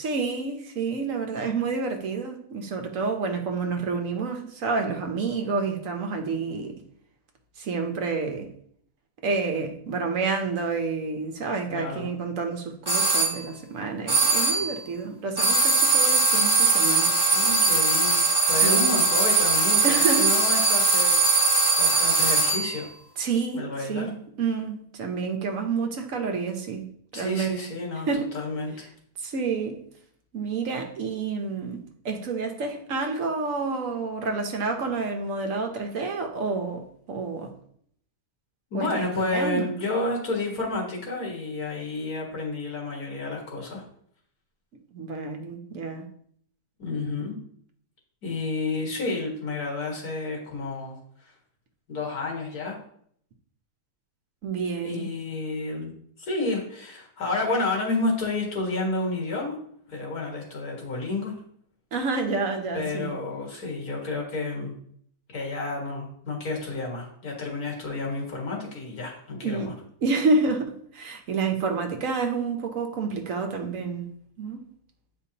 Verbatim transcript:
Sí, sí, la verdad es muy divertido y sobre todo, bueno, como nos reunimos, ¿sabes? Los amigos y estamos allí siempre eh, bromeando y, ¿sabes? Cada quien Claro. contando sus cosas de la semana. Es, es muy divertido. Lo hacemos casi todos los fines de semana. Mm, qué bien. Pues es un Sí. montón y también parece que no es hacer bastante ejercicio, el Sí, bailar. sí. Mm, también quemas muchas calorías, sí, Sí, sí, realmente. sí, no, totalmente. Sí. Mira, ¿y mm, estudiaste algo relacionado con el modelado tres d o, o, o estás Bueno, estudiando? pues yo estudié informática y ahí aprendí la mayoría de las cosas. Vale, ya. Ujú. Y sí, me gradué hace como dos años ya. Bien. Y sí, ahora, bueno, ahora mismo estoy estudiando un idioma, pero bueno, de esto de Duolingo. Ajá, ya, ya, sí. Pero sí, yo creo que, que ya no, no quiero estudiar más. Ya terminé de estudiar mi informática y ya, no quiero más. Y, y la informática es un poco complicado también, ¿no?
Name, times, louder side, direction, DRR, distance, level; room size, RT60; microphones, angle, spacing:
voice 1, 0.0-6.7 7.6-8.5 9.2-17.1 18.5-19.0 19.8-20.3 23.2-26.9 27.1-27.7 28.1-28.3 29.2-29.8 30.3-37.5 38.7-39.7 44.9-46.1 54.4-55.1 61.9-63.1 69.4-69.7 70.0-74.0 74.4-74.6, right 4 dB, 65° right, 4 dB, 1.2 m, -29 dB
voice 2, 11.7-12.1 17.3-18.2 18.5-22.9 23.5-24.1 27.1-28.1 28.3-28.9 38.7-43.9 46.8-47.4 48.2-51.0 51.9-52.8 54.8-55.9 56.2-59.6 59.9-61.4 62.7-64.8 65.3-69.7, left 2 dB, 90° left, -1 dB, 2.2 m, -30 dB
sound 1, 12.9-13.4 14.1-14.7 15.4-22.7, right 3 dB, 15° right, 1.3 m, -21 dB
8.7 x 4.5 x 2.8 m, 0.64 s
omnidirectional pair, 1.5 m